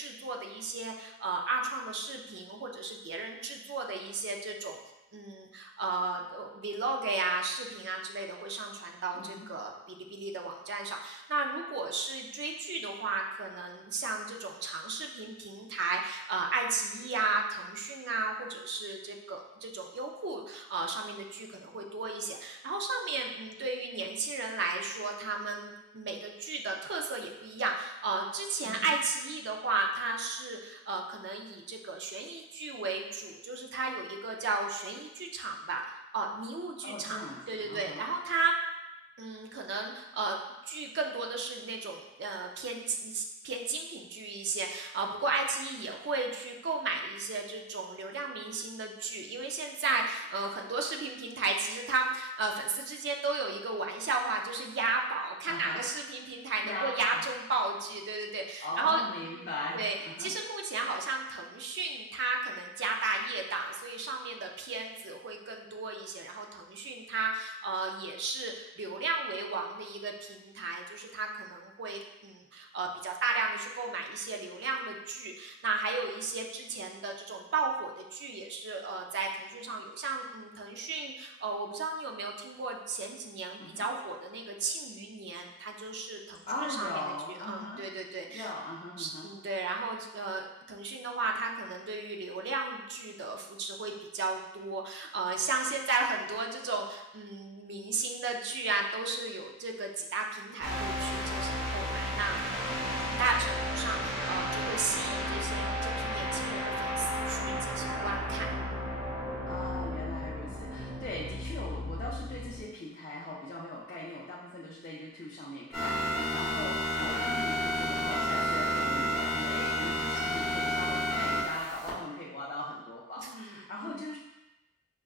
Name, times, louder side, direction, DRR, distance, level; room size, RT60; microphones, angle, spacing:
voice 1, 0.0-4.8 5.1-37.2 37.5-38.6 39.2-40.4 40.6-59.5 59.7-86.9 87.5-88.5 89.0-102.4 103.0-108.5 123.2-124.0, right 3 dB, 65° right, 2 dB, 0.4 m, -34 dB
voice 2, 9.1-9.5 28.6-29.0 36.8-38.0 55.5-55.8 56.6-57.2 58.6-60.3 83.6-83.9 86.5-87.8 88.3-89.3 109.5-124.2, left 1 dB, 40° left, -6 dB, 0.4 m, -39 dB
sound 1, 100.6-112.6, equal, 35° right, 1.0 m, -34 dB
sound 2, 115.7-121.9, equal, ahead, 0.9 m, -30 dB
5.5 x 2.4 x 2.3 m, 0.96 s
head